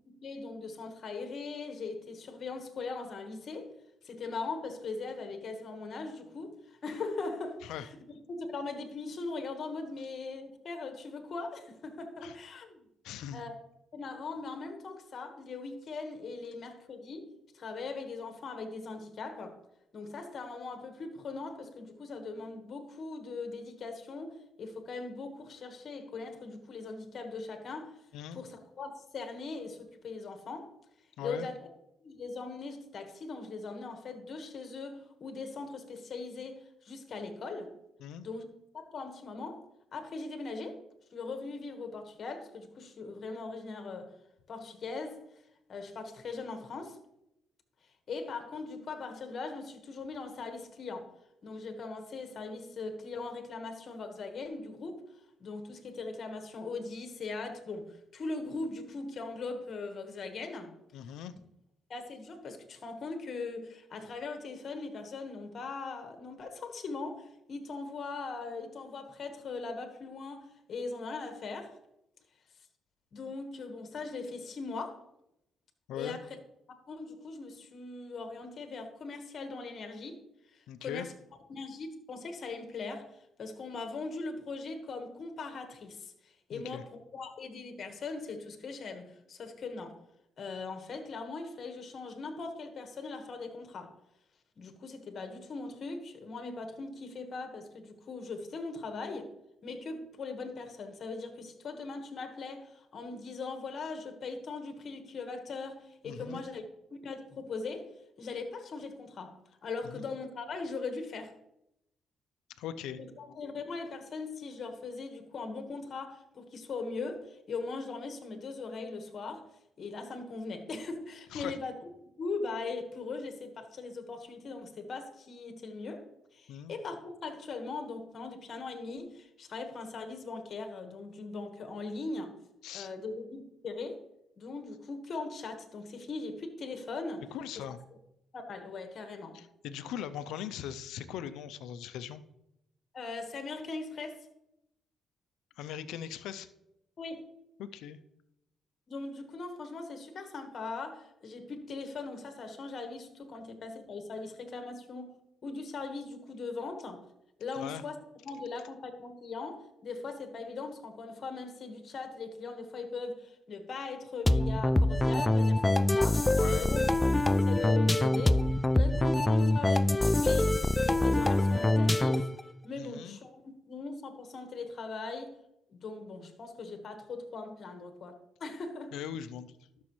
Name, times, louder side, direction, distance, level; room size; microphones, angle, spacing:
voice 1, 0.1-3.8 4.0-12.8 13.3-13.5 13.9-19.6 19.9-28.0 28.3-30.7 31.2-31.6 32.0-37.7 38.2-38.4 38.7-39.6 39.9-40.8 41.1-44.1 44.5-45.3 45.7-47.0 48.1-51.1 51.4-55.0 55.4-60.8 61.9-71.8 73.1-75.0 75.9-76.2 76.7-80.2 80.5-81.1 81.5-90.0 90.4-93.9 94.6-99.3 99.6-106.6 106.9-111.3 113.2-119.5 119.8-121.7 122.2-132.4 132.7-134.0 134.4-137.2 138.3-139.4 142.9-144.3 147.0-147.3 148.9-155.1 155.4-157.0 157.4-158.0 158.2-166.3 166.6-166.8 167.1-170.6 170.8-172.3 172.6-175.3 175.7-178.9, left 3 dB, 50° left, 1.3 m, -40 dB
voice 2, 13.0-13.4 28.1-28.4 31.2-31.5 38.0-38.3 60.9-61.3 75.9-76.2 80.7-81.1 86.5-86.8 106.0-106.4 109.8-110.1 112.6-113.0 121.3-121.6 126.5-126.7 132.6-132.9 137.3-137.8 139.3-142.2 145.6-146.5 147.6-148.0 157.6-157.8 166.4-166.7 172.8-173.2 178.9-179.6, left 9 dB, 90° left, 0.4 m, -40 dB
sound 1, 164.3-172.4, left 1 dB, 15° left, 0.3 m, -25 dB
12.5 x 6.2 x 3.1 m
cardioid pair, 90°, 0 cm